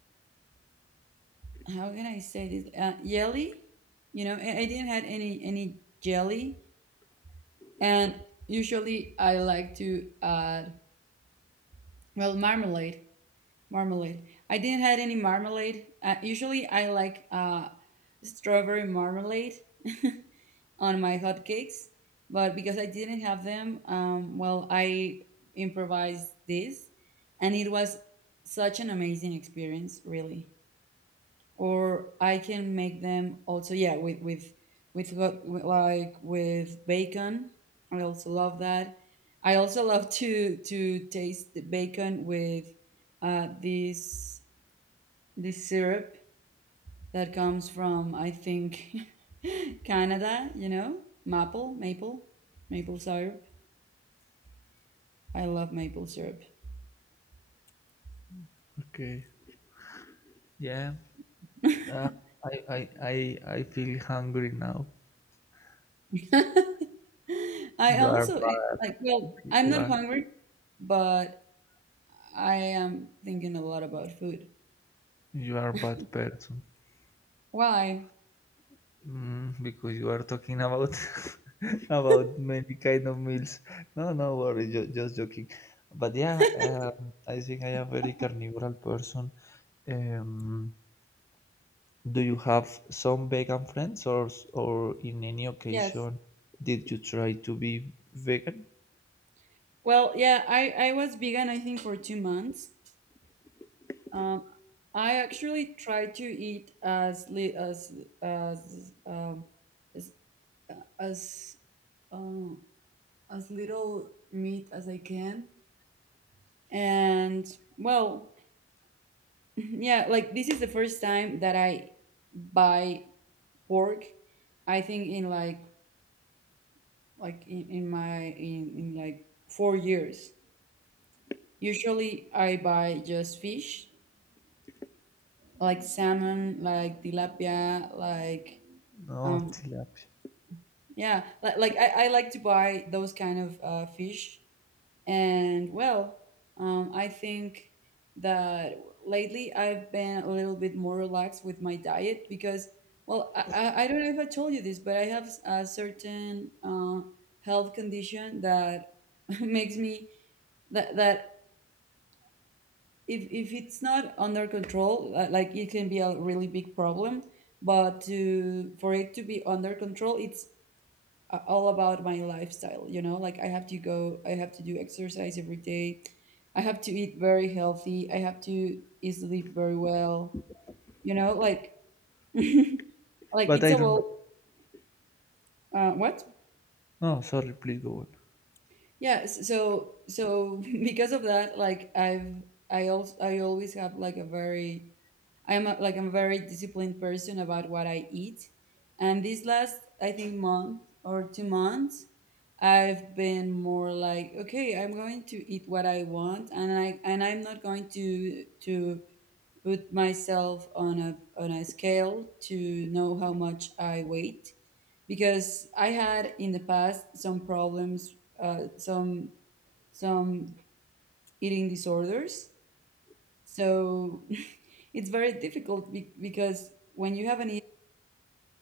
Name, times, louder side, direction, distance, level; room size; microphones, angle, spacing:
voice 1, 1.7-3.6 4.1-6.6 7.8-8.2 8.5-10.8 12.2-13.0 13.7-17.8 18.2-20.2 20.8-21.8 22.3-25.2 25.6-26.8 27.4-28.0 28.5-30.5 31.6-34.5 34.9-37.5 37.9-38.9 39.4-42.7 43.2-44.3 45.4-46.1 47.1-49.1 49.4-52.2 52.7-53.4 55.3-56.5 61.6-62.1 66.1-66.9 67.3-70.2 70.8-71.4 72.2-74.5 75.7-76.1 77.5-78.1 82.1-82.3 86.4-86.9 87.7-88.1 95.7-96.0 99.8-102.7 104.1-104.4 104.9-109.4 109.9-110.1 110.7-111.5 112.1-112.6 113.3-115.5 116.7-118.3 119.6-121.9 122.3-123.0 123.7-124.1 124.7-125.7 127.2-129.2 129.5-130.3 131.6-133.8 135.6-138.8 139.2-139.5 140.5-140.6 141.0-144.4 145.1-146.1 146.6-147.6 148.2-152.7 153.1-157.1 157.4-158.9 159.3-160.1 160.7-161.3 163.1-167.3 167.6-170.4 171.3-176.0 176.5-180.3 181.0-181.7 182.3-182.9 183.3-184.0 185.7-186.3 189.0-194.9 195.5-198.4 199.0-202.0 202.6-209.0 209.6-214.4 215.1-218.1 218.4-219.3 220.0-220.6 221.4-222.4 223.5-224.6 224.9-226.7 226.9-227.6, right 4 dB, 40° right, 0.5 m, -29 dB
voice 2, 58.9-60.2 60.6-61.0 61.9-62.1 62.4-64.9 65.6-65.7 67.9-68.8 69.4-69.9 75.3-76.6 79.0-89.6 89.9-90.7 92.0-96.2 96.6-98.6 103.9-104.2 139.0-140.0 153.5-153.6 180.3-180.4 180.7-180.8 183.5-184.0 187.0-188.1, left 2 dB, 15° left, 0.5 m, -32 dB
19.0 x 11.0 x 5.3 m
head